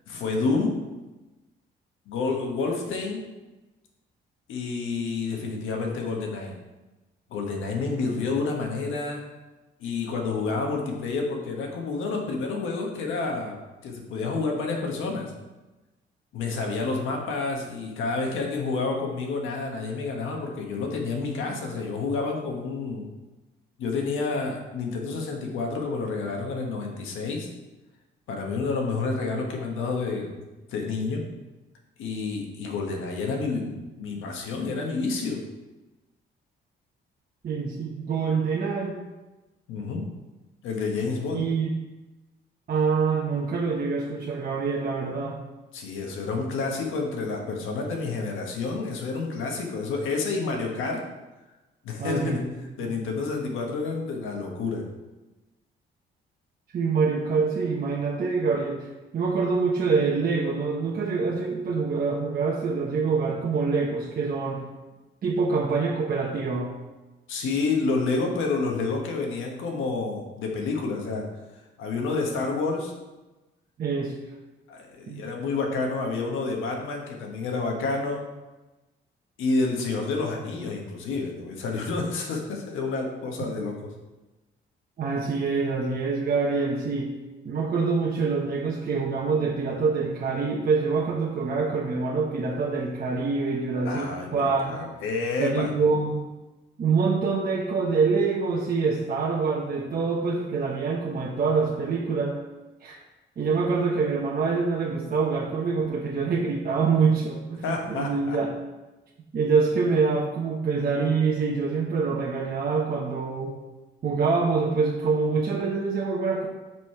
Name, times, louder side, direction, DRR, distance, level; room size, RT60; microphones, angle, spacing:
voice 1, 0.1-0.8 2.1-3.2 4.5-6.5 7.3-9.2 9.8-13.6 13.8-15.3 16.3-23.1 23.8-27.5 28.3-31.2 32.0-35.4 39.7-40.1 40.6-41.4 45.7-51.0 51.8-52.4 52.8-54.8 67.3-71.2 71.8-72.9 74.7-78.2 79.4-83.8 93.8-95.7 107.6-108.4, left 3 dB, 85° left, 1 dB, 1.4 m, -29 dB
voice 2, 37.4-39.0 41.3-41.7 42.7-45.4 52.0-52.4 52.8-52.9 56.7-58.9 59.1-64.7 65.2-66.7 73.8-74.1 75.1-75.2 85.0-87.1 87.4-94.8 95.4-96.2 96.8-102.4 102.8-103.0 103.4-108.5 109.3-113.6 114.0-116.5, right 4 dB, 50° right, -3 dB, 1.0 m, -25 dB
6.0 x 5.6 x 4.6 m, 1.1 s
cardioid pair, 90°, 20 cm